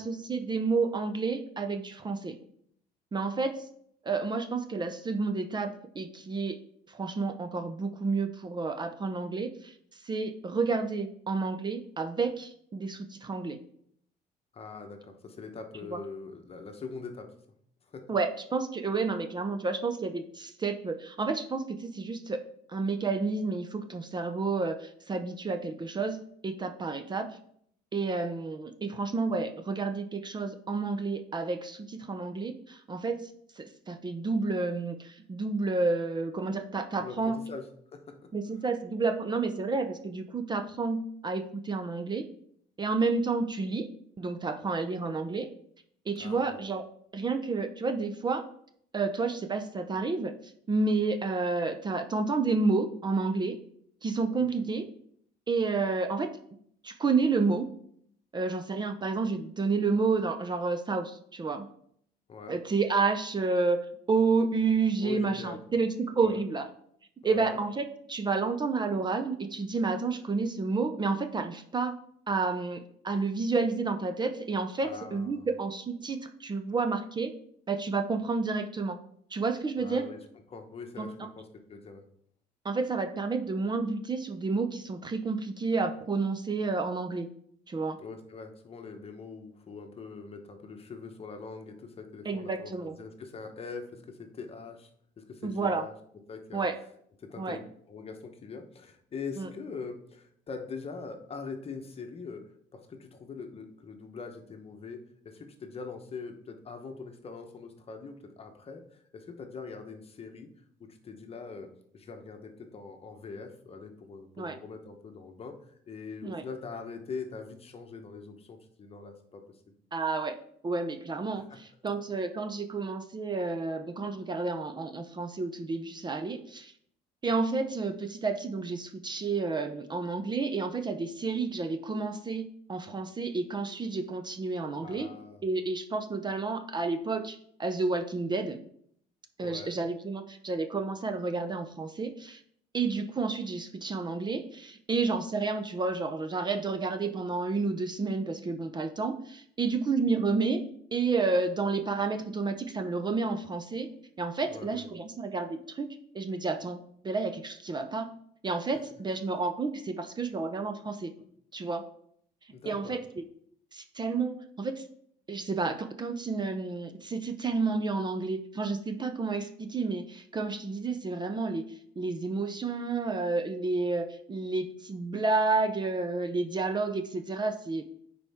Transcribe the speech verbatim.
associer des mots anglais avec du français. Mais en fait, heu, moi je pense que la seconde étape et qui est franchement encore beaucoup mieux pour, heu, apprendre l'anglais, c'est regarder en anglais avec des sous-titres anglais. Ah d'accord, ça c'est l'étape, Tu vois? heu, la la seconde étape, c'est ça? Ouais, je pense que ouais, non, mais clairement, tu vois? Je pense qu'il y a des petits steps, heu, en fait, je pense que, tu sais, c'est juste un mécanisme et il faut que ton cerveau, heu, s'habitue à quelque chose, étape par étape et hem et franchement, ouais, regarder quelque chose en anglais avec sous-titres en anglais, en fait, ç ça fait double, hem, double, heu, comment dire? Tu a tu Double apprends apprentissage. mais c'est ça, c'est double appren non, mais c'est vrai parce que du coup, tu apprends à écouter en anglais et en même temps tu lis, donc tu apprends à lire en anglais et tu Ah vois, d'accord. genre, rien que tu vois, des fois, heu, toi, je sais pas si ça t'arrive, mais heu, tu as tu entends des mots en anglais qui sont Mmh mh. compliqués et heu, en fait, tu connais le mot, heu, j'en sais rien, par exemple, je vais te donner le mot dans genre, heu, south, tu vois? Heu, Ouais. T H, heu, O U G machin, O-U-G. c'est le truc Ouais, ouais. horrible là et Ouais, bah, ouais. en fait, tu vas l'entendre à l'oral et tu te dis: «Mais attends, je connais ce mot», mais en fait, tu arrives pas à, mmh, à le visualiser dans ta tête et en fait, vu Ah. qu'en sous-titres, tu le vois marqué, bah, tu vas comprendre directement. Tu vois ce que je veux Ah dire? oui, je comprends. Oui, c'est vrai, Donc je en comprends ce que tu veux dire, ouais. en fait, ça va te permettre de moins buter sur des mots qui sont très compliqués à prononcer, heu, en anglais, tu vois? Ouais, c'est vrai. Souvent les les mots où il faut un peu mettre un peu le cheveu sur la langue et tout ça, que des fois on a tendance à se Exactement. dire: «Est-ce que c'est un F? Est-ce que c'est T H? Est-ce que c'est Voilà. G H?» C'est vrai qu'il y a Ouais. cette Ouais. interrogation qui vient. Et est-ce Mmh. que, heu, tu as déjà arrêté une série, heu, parce que tu trouvais le le que le doublage était mauvais? Est-ce que tu t'es déjà lancé, peut-être avant ton expérience en Australie ou peut-être après? Est-ce que tu as déjà regardé une série où tu t'es dit: «Là, heu, je vais regarder peut-être en en V F, allez, pour, heu, pour me Ouais. remettre un peu dans le bain», et au Ouais. final tu as arrêté et tu as vite changé dans les options, tu t'es dit: «Non, là, c'est pas possible»? Ah ouais, ouais, mais clairement, hein. Quand, heu, quand j'ai commencé, heu, bon, quand je regardais en en en français au tout début, ça allait et en fait, heu, petit à petit, donc j'ai switché, hem, en anglais et en fait, il y a des séries que j'avais commencé en français et qu'ensuite j'ai continué en anglais Ah, et et je pense notamment à l'époque à The Walking Dead. Heu, j ouais. j'avais vraiment j'avais commencé à le regarder en français et du coup, ensuite, j'ai switché en anglais et j'en sais rien, tu vois? Genre, j'arrête de regarder pendant une ou deux semaines parce que bon, pas le temps et du coup, je m'y remets et heu, dans les paramètres automatiques, ça me le remet en français et en fait, Ouais, là, je ouais. commence à regarder le truc et je me dis: «Attends, beh, là, il y a quelque chose qui va pas» et en fait, beh, je me rends compte que c'est parce que je le regarde en français, tu vois? Et en fait, D'accord. c'est c'est tellement en fait, je sais pas, quand quand une, hem, c'est c'est tellement mieux en anglais. Enfin, je sais pas comment expliquer, mais comme je te disais, c'est vraiment les les émotions, heu, les, heu, les petites blagues, heu, les dialogues et cetera, c'est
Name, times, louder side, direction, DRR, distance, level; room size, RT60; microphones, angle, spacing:
voice 1, 0.0-2.4 3.1-3.6 4.0-5.7 5.9-6.6 6.9-13.6 15.9-16.0 18.1-22.4 22.7-27.3 27.9-33.3 33.6-37.4 38.3-42.3 42.8-43.9 44.2-45.5 46.1-46.8 47.1-48.4 48.9-50.3 50.7-53.6 54.0-54.9 55.5-56.3 56.8-57.7 58.3-61.7 62.5-66.7 67.2-72.0 72.3-77.3 77.7-79.0 79.3-80.1 81.0-81.3 82.6-87.3 87.7-88.0 92.2-93.0 95.4-95.8 96.5-96.7 97.4-97.6 99.4-99.5 114.4-114.5 116.2-116.4 119.9-120.4 120.6-126.7 127.2-135.1 135.4-138.6 139.4-142.4 142.7-153.9 154.2-158.1 158.4-161.1 161.5-161.8 162.7-163.2 163.7-164.8 165.3-177.8, right 4 dB, 25° right, 7 dB, 0.6 m, -30 dB
voice 2, 14.5-17.3 17.8-18.1 37.0-37.7 37.9-38.1 46.2-46.6 54.4-54.5 62.3-62.6 65.0-65.8 66.2-66.4 67.2-67.6 74.8-75.5 79.8-80.2 80.5-82.0 88.0-94.9 95.2-95.9 96.3-96.7 97.2-102.4 102.7-110.5 110.9-111.7 111.9-119.4 121.3-121.6 134.8-135.5 139.4-139.7 154.5-154.9 161.2-161.3 162.5-163.0, left 4 dB, 35° left, 5 dB, 1.1 m, -43 dB
9.8 x 4.2 x 3.6 m, 0.66 s
cardioid pair, 110°, 17 cm